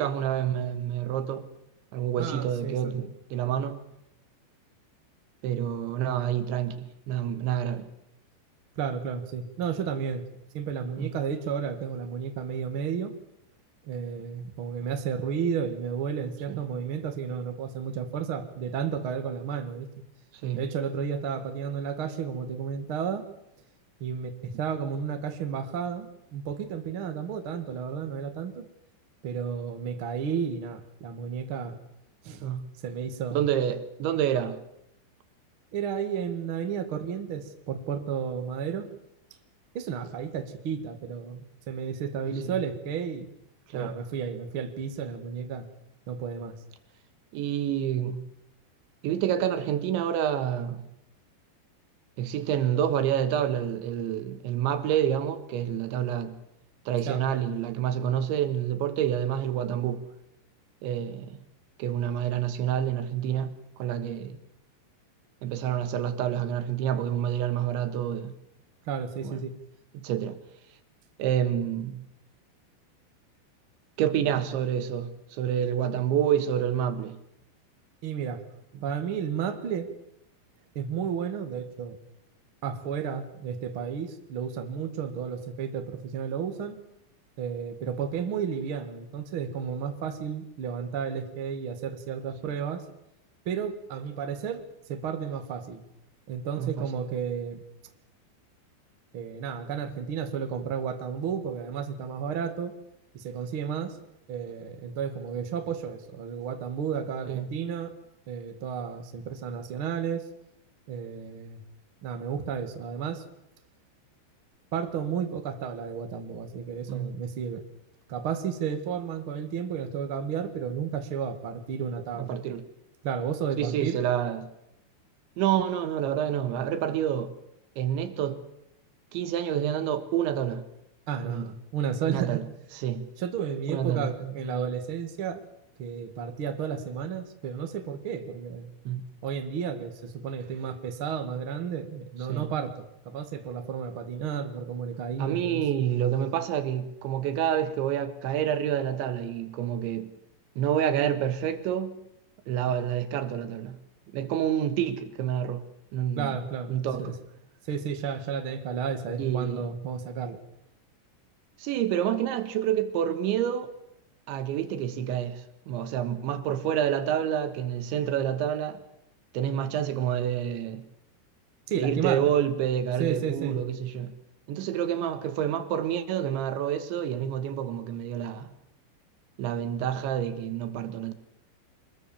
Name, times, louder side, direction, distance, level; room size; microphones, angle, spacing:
voice 1, 0.0-1.5 1.9-3.8 5.4-7.9 11.0-11.1 16.5-16.6 20.4-20.6 32.4-32.7 33.3-34.6 42.3-42.6 43.7-44.0 47.3-48.2 49.0-50.9 52.2-56.4 56.9-60.0 60.8-61.4 61.8-64.4 65.4-68.3 69.2-69.4 69.9-70.4 71.2-72.0 74.0-77.2 78.8-78.9 92.4-92.5 96.6-96.9 107.3-107.5 116.9-117.1 122.2-122.7 123.6-124.5 125.4-127.3 127.8-128.4 129.1-130.7 131.2-131.5 132.1-132.5 132.7-133.1 133.7-134.5 138.9-139.1 142.3-142.5 145.2-150.1 150.6-152.0 152.5-153.8 154.1-155.6 155.9-156.4 156.7-157.1 159.2-159.6 161.6-163.7 164.3-168.8 169.3-170.9 171.7-174.1 174.5-178.5 179.4-181.1, right 10 dB, 85° right, 3.8 m, -28 dB
voice 2, 2.2-3.1 8.8-10.2 10.5-13.1 13.9-19.9 20.5-23.3 24.0-28.6 29.2-31.8 32.2-32.4 32.8-33.4 35.7-38.9 39.7-43.3 43.7-45.7 46.1-46.6 57.0-57.2 68.8-69.5 78.0-78.4 78.8-79.9 80.7-82.0 82.6-86.8 87.4-92.8 93.4-94.6 94.9-95.8 96.3-97.6 99.1-102.7 103.1-104.0 104.3-107.9 108.3-110.3 110.9-111.6 112.0-113.2 114.7-117.6 118.1-122.4 123.0-124.0 131.1-132.4 133.2-135.4 135.8-138.7 139.2-142.8 143.0-145.6 156.2-156.7 157.0-157.1 157.6-160.4 171.7-172.3 173.0-173.6, right 7 dB, 50° right, 1.7 m, -32 dB
25.0 x 20.5 x 7.2 m
omnidirectional pair, 5.2 m